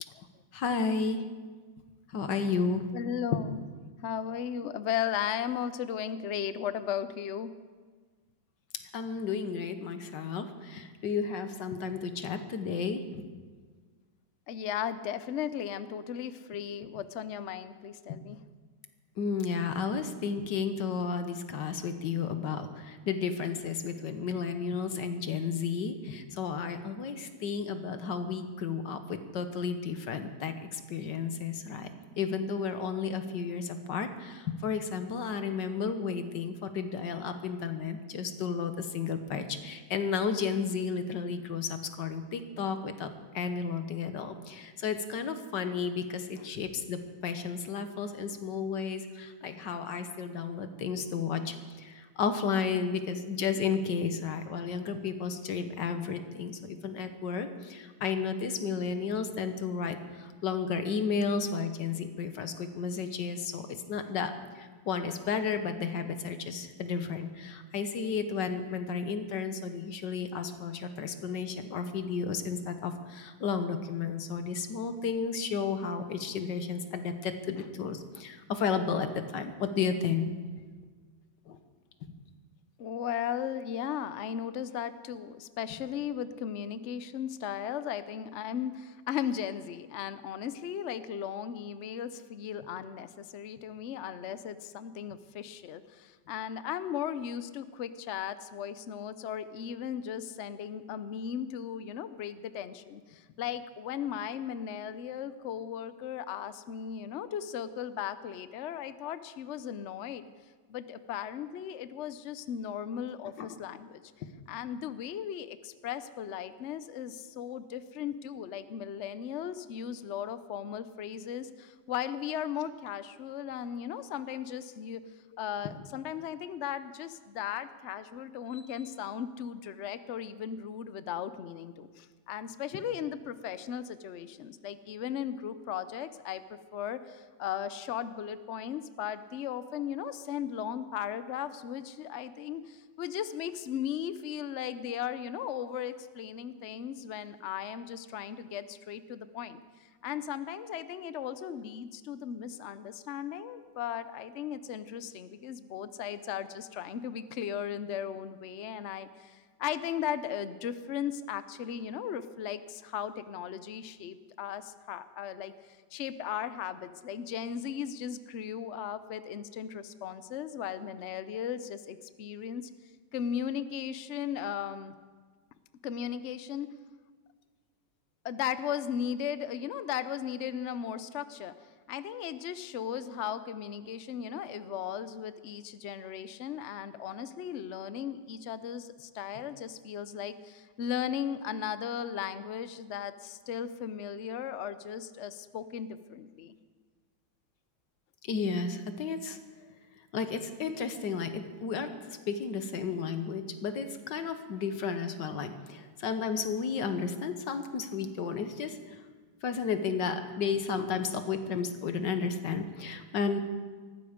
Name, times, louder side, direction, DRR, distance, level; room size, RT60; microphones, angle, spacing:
voice 1, 0.5-1.2 2.1-2.8 8.9-13.3 19.2-31.9 32.2-64.3 64.6-80.3 81.5-81.6 113.4-113.5 198.2-199.4 200.1-209.0 209.4-213.4, left 5 dB, 65° left, 9 dB, 1.7 m, -33 dB
voice 2, 2.9-3.6 4.0-7.5 14.5-18.4 77.6-77.7 82.8-110.3 110.7-114.0 114.5-125.0 125.4-165.5 165.9-172.7 173.1-175.0 175.8-176.7 178.2-181.5 181.9-196.5, left 9 dB, 85° left, 13 dB, 0.6 m, -36 dB
19.0 x 14.5 x 5.1 m, 1.5 s
omnidirectional pair, 2.1 m